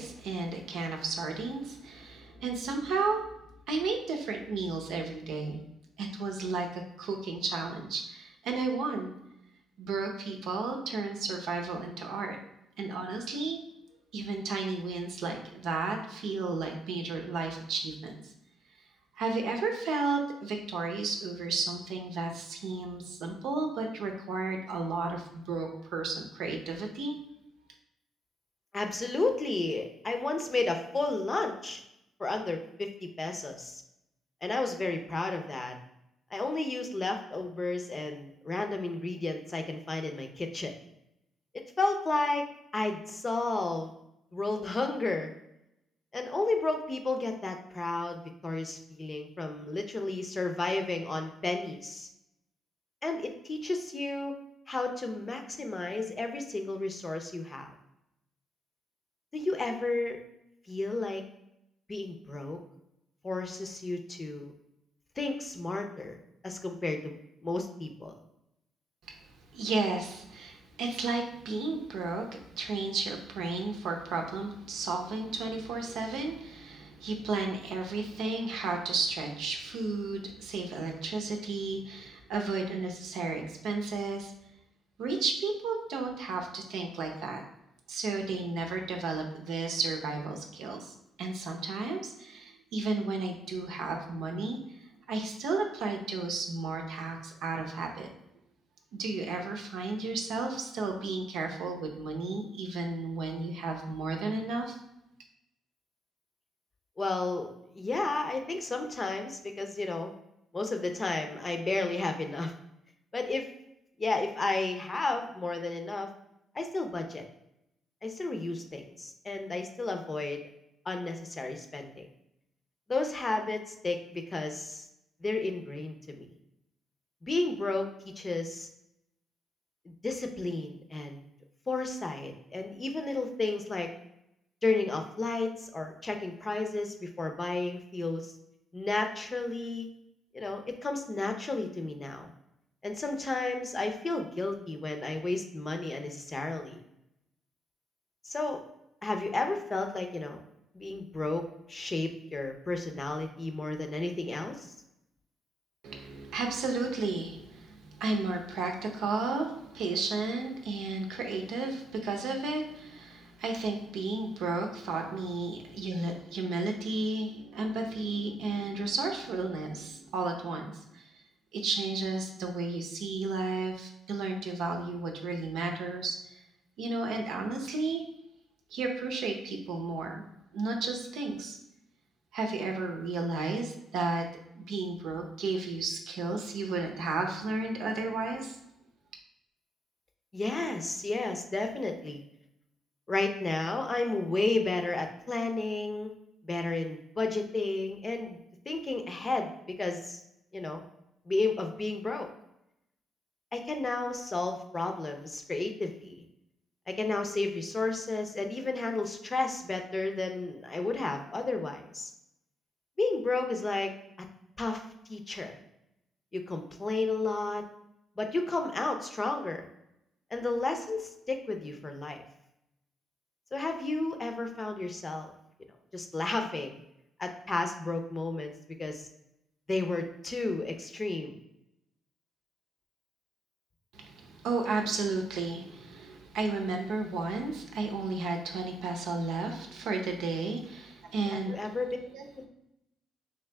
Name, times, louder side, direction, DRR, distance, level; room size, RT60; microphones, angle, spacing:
voice 1, 0.0-3.3 3.7-5.6 6.0-9.1 9.8-12.4 12.8-13.6 14.1-18.2 19.2-27.2 69.1-69.2 69.5-84.3 85.0-87.4 87.9-94.6 95.1-98.1 98.9-104.8 155.8-171.0 171.5-176.4 176.8-178.0 178.7-180.3 180.5-181.6 182.3-184.3 184.5-188.6 233.9-241.7 242.1-242.2, right 3 dB, 80° right, 3 dB, 0.7 m, -33 dB
voice 2, 28.7-31.8 32.2-33.8 34.4-35.8 36.3-40.7 41.5-42.5 42.7-43.9 44.3-45.3 46.1-52.1 53.0-54.3 54.7-57.8 59.3-60.2 60.7-61.2 61.9-62.6 63.2-64.5 65.2-66.2 66.4-68.1 107.0-110.1 110.5-112.5 113.1-113.5 114.0-116.1 116.5-117.2 118.0-120.4 120.9-122.1 122.9-124.8 125.2-126.3 127.2-128.7 130.0-131.3 131.7-133.9 134.6-138.3 138.7-139.9 140.3-142.3 142.8-146.8 148.2-148.6 149.0-150.4 150.7-154.7 190.3-192.2 193.1-196.1 196.4-198.4 198.7-200.2 200.5-200.8 201.3-202.3 203.5-206.2 206.9-212.1 213.0-213.9 214.2-214.3 214.6-214.8 215.1-215.6 216.3-217.6 218.2-219.7 220.3-222.2 223.5-225.3 225.9-226.8 227.2-228.5 228.8-229.1 229.7-231.4 241.5-242.0 242.4-242.5, left 3 dB, 30° left, 5 dB, 0.6 m, -32 dB
3.5 x 2.9 x 3.3 m, 0.83 s
cardioid pair, 90°, 0 cm